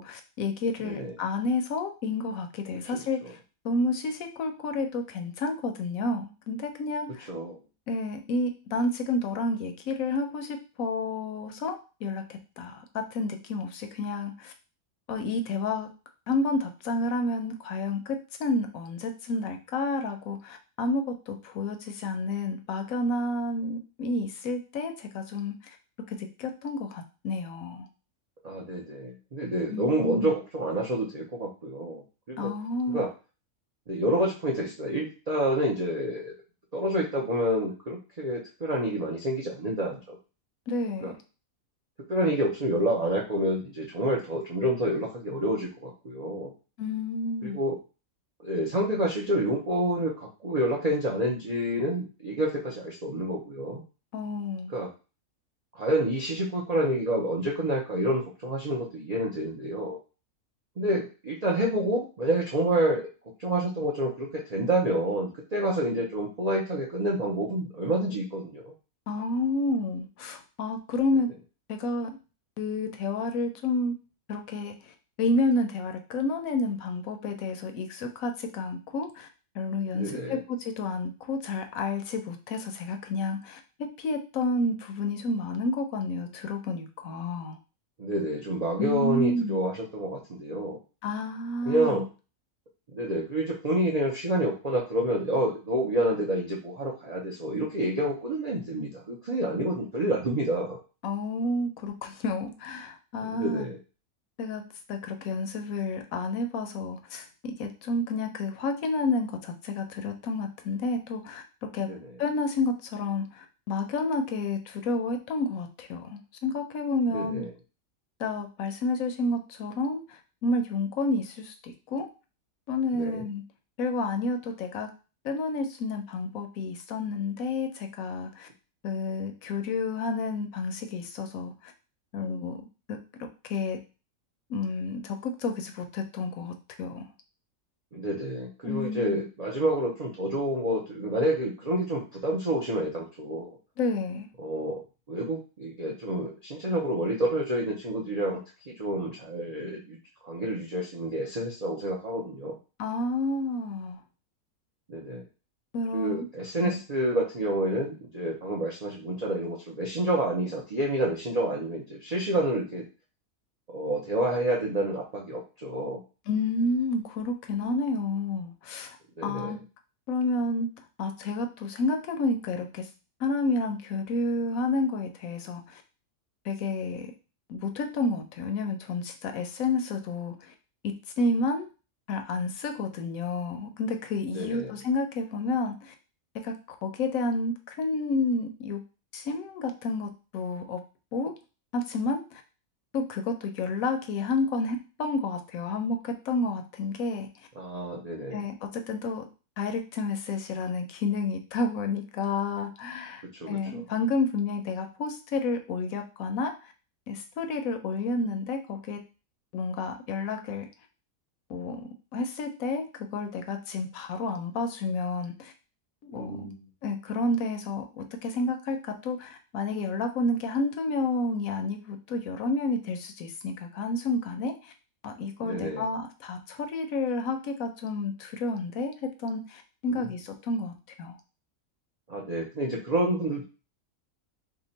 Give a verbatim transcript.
얘기를 네. 안 해서인 것 같기도 해요. 그쵸, 사실 그쵸. 너무 시시콜콜해도 괜찮거든요. 근데 그냥 그쵸. 예 이 '난 지금 너랑 얘기를 하고 싶어서 연락했다.' 같은 느낌 없이 그냥 어 이 대화 한 번 답장을 하면 '과연 끝은 언제쯤 날까?'라고 아무것도 보여지지 않는 막연함이 있을 때 제가 좀 그렇게 느꼈던 것 같네요. 아 네네. 근데 네 너무 먼저 음. 걱정 안 하셔도 될 것 같고요. 그리고 아. 그러니까 네 여러 가지 포인트가 있습니다. 일단은 인제 떨어져 있다 보면 그렇게 특별한 일이 많이 생기지 않는다는 점. 네. 그러니까 특별한 일이 없으면 연락 안 할 거면 이제 정말 더 점점 더 연락하기 어려워질 것 같고요. 음. 그리고 예 상대가 실제로 용건을 갖고 연락했는지 안 했는지는 얘기할 때까지 알 수 없는 거고요. 어. 그러니까 '과연 이 시시콜콜한 얘기가 언제 끝날까?' 이런 걱정하시는 것도 이해는 되는데요. 근데 일단 해 보고 만약에 정말 걱정하셨던 것처럼 그렇게 된다면 그때 가서 인제 좀 폴라이트하게 끝내는 방법은 얼마든지 있거든요. 아. 아 그러면 네네. 제가 그 대화를 좀 그렇게 의미 없는 대화를 끊어내는 방법에 대해서 익숙하지가 않고 별로 연습해 네네. 보지도 않고 잘 알지 못해서 제가 그냥 회피했던 부분이 좀 많은 것 같네요 들어 보니까. 네네. 좀 막연히 음. 두려워하셨던 것 같은데요. 아. 그냥 네네. 그리고 이제 본인이 그냥 시간이 없거나 그러면 "어 너무 미안한데 나 이제 뭐 하러 가야 돼서." 이렇게 얘기하고 끊으면 됩니다. 그 큰일 아니거든요. 별일 아닙니다. 어 그렇군요. 아 네네. 제가 진짜 그렇게 연습을 안 해 봐서 이게 좀 그냥 그 확인하는 것 자체가 두려웠던 것 같은데 또 그렇게 네네. 표현하신 것처럼 막연하게 두려워했던 것 같아요. 생각해 보면 네네. 진짜 말씀해 주신 것처럼 정말 용건이 있을 수도 있고 네. 또는 별거 아니어도 내가 끊어낼 수 있는 방법이 있었는데 제가 그 교류하는 방식에 있어서 별로 그 그렇게 음 적극적이지 못했던 것 같아요. 네네. 그리고 음. 이제 마지막으로 좀 더 좋은 것들 만약에 그런 게 좀 부담스러우시면 애당초 네. 어 외국 이게 좀 신체적으로 멀리 떨어져 있는 친구들이랑 특히 좀 잘 유지 관계를 유지할 수 있는 게 에스엔에스라고 생각하거든요. 아. 네네. 그 그럼 네. 에스엔에스 같은 경우에는 이제 방금 말씀하신 문자나 이런 것처럼 메신저가 아닌 이상 디엠이나 메신저가 아니면 이제 실시간으로 이렇게 어 대화해야 된다는 압박이 없죠. 음 그렇긴 하네요. 아 네네. 그러면 아 제가 또 생각해 보니까 이렇게 사람이랑 교류하는 거에 대해서 되게 못했던 것 같아요. 왜냐면 전 진짜 에스엔에스도 있지만 잘 안 쓰거든요. 근데 그 이유도 네네. 생각해 보면 내가 거기에 대한 큰 욕심 같은 것도 없고 하지만 또 그것도 연락이 한 건 했던 것 같아요. 한몫했던 것 같은 게 아 네네. 네 어쨌든 또 다이렉트 메시지라는 기능이 있다 보니까 그쵸, 네 그쵸. 방금 분명히 내가 포스트를 올렸거나 네 스토리를 올렸는데 거기에 뭔가 연락을 뭐 했을 때 그걸 내가 지금 바로 안 봐 주면 뭐 음. 예 그런 데에서 어떻게 생각할까? 또 만약에 연락 오는 게 한두 명이 아니고 또 여러 명이 될 수도 있으니까 그 한순간에 '아 이걸 네네. 내가 다 처리를 하기가 좀 두려운데?' 했던 생각이 음. 있었던 것 같아요. 아 네. 근데 이제 그런 분들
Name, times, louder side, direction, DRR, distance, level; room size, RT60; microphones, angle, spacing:
voice 1, 0.0-3.4 3.6-7.3 7.9-14.5 15.1-15.9 16.3-25.8 26.1-27.9 29.7-30.3 32.4-33.0 40.7-41.2 46.8-47.6 54.1-54.7 69.1-71.3 71.7-72.2 72.6-74.0 74.3-79.3 79.5-87.6 88.8-89.6 91.0-92.1 101.0-103.7 104.4-104.6 104.9-111.9 112.2-117.4 118.2-122.1 122.7-123.4 123.8-124.9 125.2-128.5 128.8-131.7 132.1-132.6 132.9-133.8 134.5-137.0 138.6-139.2 143.8-144.3 152.8-154.0 155.7-156.3 156.6-156.8 166.3-169.0 169.2-169.6 170.1-170.7 171.0-172.9 173.2-175.8 176.4-177.1 177.5-180.5 180.8-181.7 182.1-185.9 186.4-186.5 186.8-188.8 189.1-190.8 191.1-191.3 191.7-192.4 192.9-197.3 198.3-199.3 199.6-206.5 207.1-209.0 209.5-210.7 211.5-215.5 216.0-216.5 216.8-224.7 225.0-230.7 231.0-231.2, left 2 dB, 75° left, 6 dB, 1.0 m, -30 dB
voice 2, 7.3-7.6 28.4-32.5 32.9-33.1 33.9-36.3 36.7-40.2 41.0-41.1 42.1-46.5 47.4-47.8 48.4-53.8 54.7-54.9 55.7-60.0 60.8-63.1 63.4-68.7 79.9-80.4 88.0-90.8 91.7-92.1 92.9-100.8 103.3-103.8 111.9-112.0 117.1-117.5 122.9-123.2 137.9-143.6 144.4-144.8 145.1-148.4 148.7-150.0 150.2-152.6 154.9-155.2 155.9-162.8 163.7-166.0 169.2-169.5 184.3-184.7 197.6-198.4 203.4-203.8 216.1-216.6 225.4-225.9 229.9-230.0 232.1-233.4, right 1 dB, 55° right, -2 dB, 0.4 m, -28 dB
2.8 x 2.2 x 3.9 m, 0.32 s
omnidirectional pair, 1.5 m